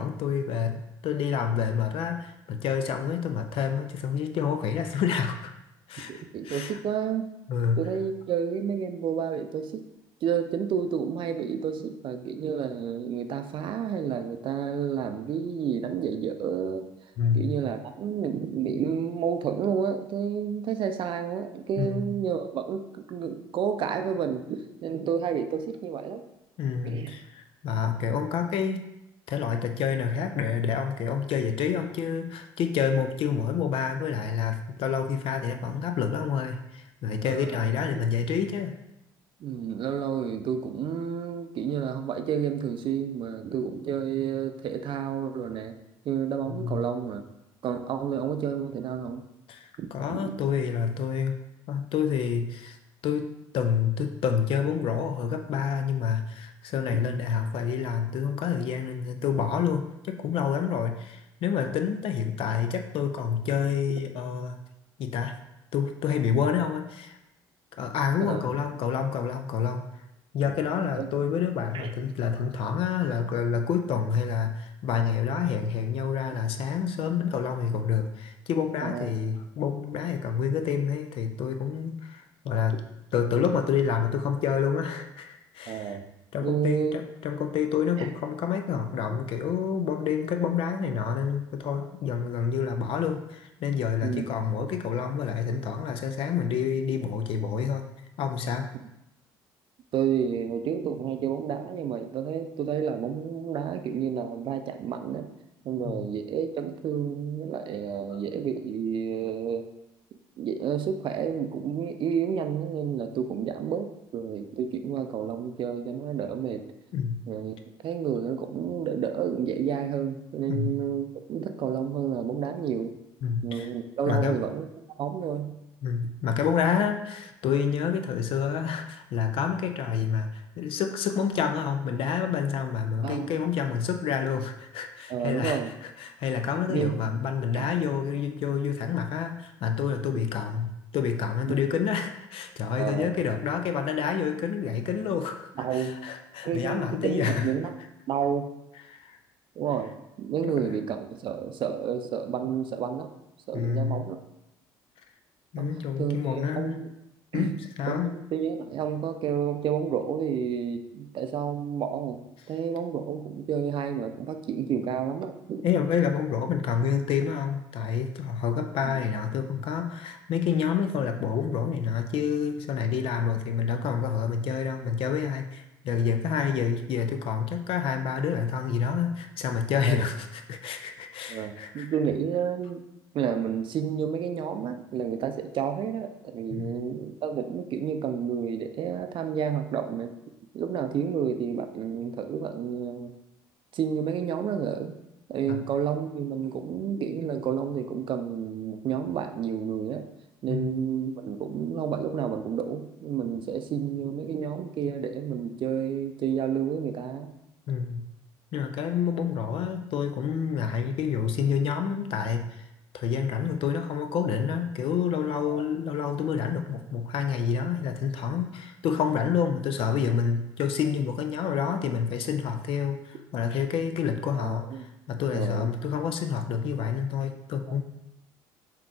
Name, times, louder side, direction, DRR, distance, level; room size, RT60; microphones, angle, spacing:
voice 1, 0.0-5.5 5.9-6.8 7.5-7.8 17.2-17.5 21.8-22.1 26.6-28.8 29.3-38.8 46.4-46.8 49.5-51.4 51.7-52.8 53.0-64.6 65.0-65.3 65.7-67.1 67.8-69.8 70.3-82.8 83.1-86.0 86.3-97.8 98.2-98.7 105.8-106.0 108.1-108.2 116.9-117.2 120.5-120.8 123.2-123.7 124.1-124.4 125.8-135.6 136.0-147.5 148.9-149.2 150.4-150.7 153.5-154.0 155.5-156.8 157.3-158.1 165.6-181.9 186.5-186.9 195.5-195.6 200.5-200.8 207.7-208.1 208.5-212.6 212.9-227.8, left 7 dB, 60° left, 7 dB, 0.4 m, -28 dB
voice 2, 6.0-7.3 7.8-9.8 10.2-16.9 17.3-26.2 26.8-27.2 37.2-37.6 37.9-38.0 39.4-45.8 46.1-47.2 47.6-49.2 49.8-50.3 56.9-57.2 68.2-68.4 70.4-70.5 70.9-71.1 71.7-71.9 78.8-79.1 85.7-86.0 86.4-87.0 88.0-88.1 94.0-94.3 99.9-105.3 105.6-109.7 110.4-116.6 117.3-117.6 117.8-122.9 123.4-124.7 125.0-125.6 133.0-133.3 135.1-135.7 136.7-137.0 137.5-137.7 141.5-141.6 142.8-143.1 145.6-146.0 146.4-147.7 148.1-148.5 149.6-153.1 153.5-154.2 155.6-156.9 157.3-157.6 157.9-162.2 162.5-165.7 168.8-169.0 179.9-180.0 181.3-182.8 183.1-190.1 190.5-193.1 193.7-194.9 195.3-200.1 200.4-207.3 215.5-215.7 224.3-224.9 225.3-225.7, right 8 dB, 50° right, 7 dB, 0.4 m, -30 dB
3.6 x 2.9 x 3.5 m, 0.88 s
hypercardioid pair, 60°, 11 cm